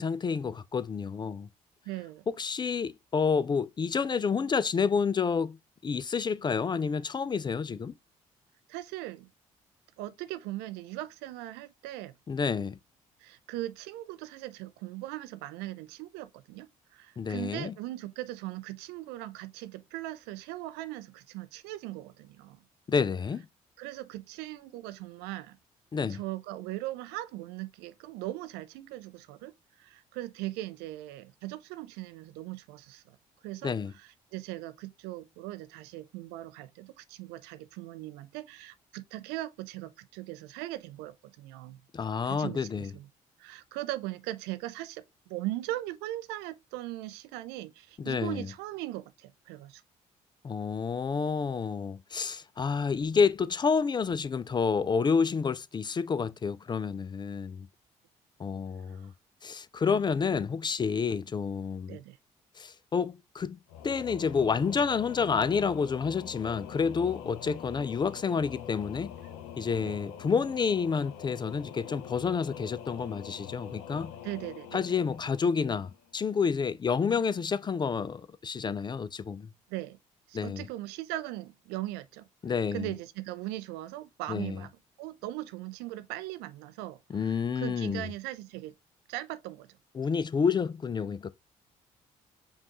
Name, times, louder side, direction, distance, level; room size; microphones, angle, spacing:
voice 1, 0.0-1.5 2.4-5.6 5.8-7.9 12.3-12.8 17.2-17.7 22.9-23.5 25.9-26.2 33.6-33.9 41.9-42.9 48.0-48.5 50.4-57.7 58.4-59.1 59.4-62.0 62.6-63.6 63.8-69.1 69.6-74.1 74.7-79.5 80.3-80.6 82.4-82.9 84.3-84.6 87.1-88.1 90.0-91.3, left 5 dB, 25° left, 0.3 m, -29 dB
voice 2, 1.9-2.3 8.7-9.3 10.0-12.1 13.2-22.6 23.8-25.6 26.1-33.2 33.4-41.8 42.3-43.1 43.4-49.8 58.9-59.1 61.9-62.2 67.4-67.6 69.8-70.0 74.2-74.9 79.7-80.0 80.3-82.3 82.7-84.7 85.0-88.7 89.1-89.7, right 16 dB, 70° right, 0.4 m, -39 dB
Singing / Musical instrument, 63.7-76.3, left 9 dB, 70° left, 0.6 m, -45 dB
5.2 x 2.3 x 2.9 m
figure-of-eight pair, 45°, 18 cm